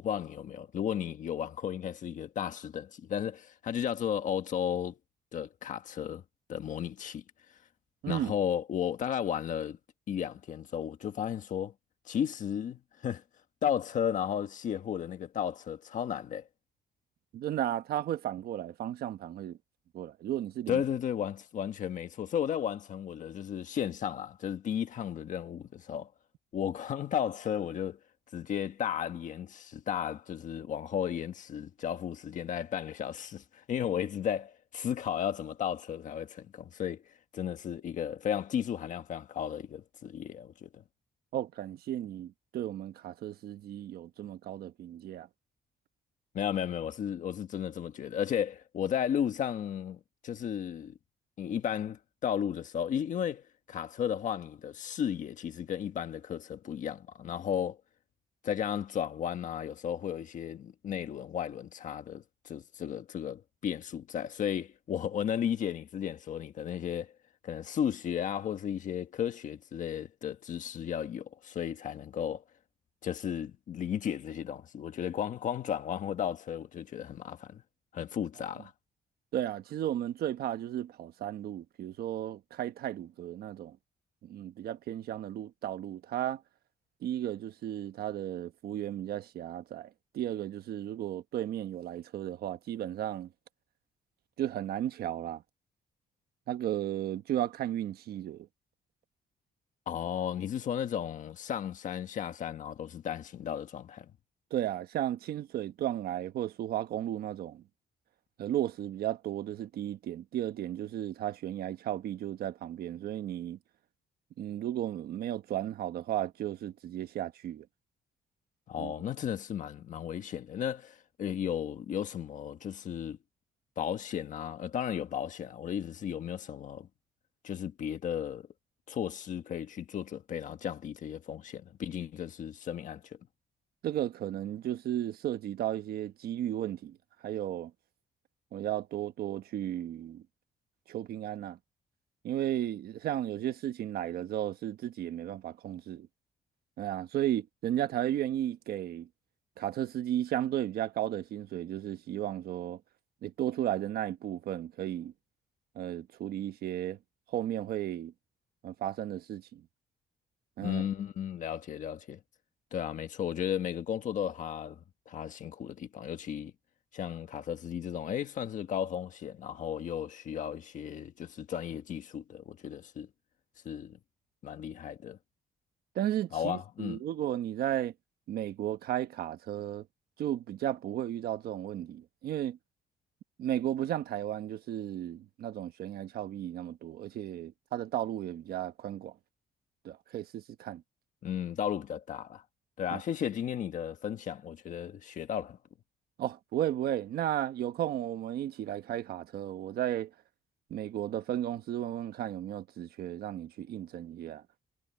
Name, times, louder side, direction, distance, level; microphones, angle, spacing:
voice 1, 0.0-5.0 5.3-6.2 6.5-7.2 8.1-9.8 10.1-11.7 12.1-13.2 13.6-16.5 20.7-26.1 26.5-28.0 28.3-40.8 46.3-50.9 51.4-53.4 53.7-57.8 58.4-67.1 67.4-72.4 73.0-77.6 77.9-78.7 99.9-104.0 118.7-123.2 123.8-126.9 127.4-128.5 128.9-133.2 160.6-162.2 162.7-164.8 165.1-166.5 166.9-173.1 173.6-174.0 174.4-175.2 176.3-177.0 191.2-192.4 192.8-195.6, left 9 dB, 55° left, 1.4 m, -34 dB
voice 2, 17.3-19.6 19.9-20.8 41.3-45.3 79.3-83.8 84.2-86.4 87.0-93.3 94.4-95.4 96.5-98.5 104.5-107.6 108.4-113.6 114.4-117.6 118.8-118.9 133.8-137.0 137.2-137.7 138.5-140.2 140.9-141.6 142.2-146.1 146.8-149.1 149.6-152.8 153.2-155.1 155.8-157.0 157.3-158.1 158.6-159.6 160.6-160.8 175.9-177.9 178.3-179.8 180.2-182.6 183.4-189.1 189.8-190.8 192.9-193.0 196.2-200.1 200.7-204.4, right 12 dB, 80° right, 1.2 m, -34 dB
cardioid pair, 165°, 16 cm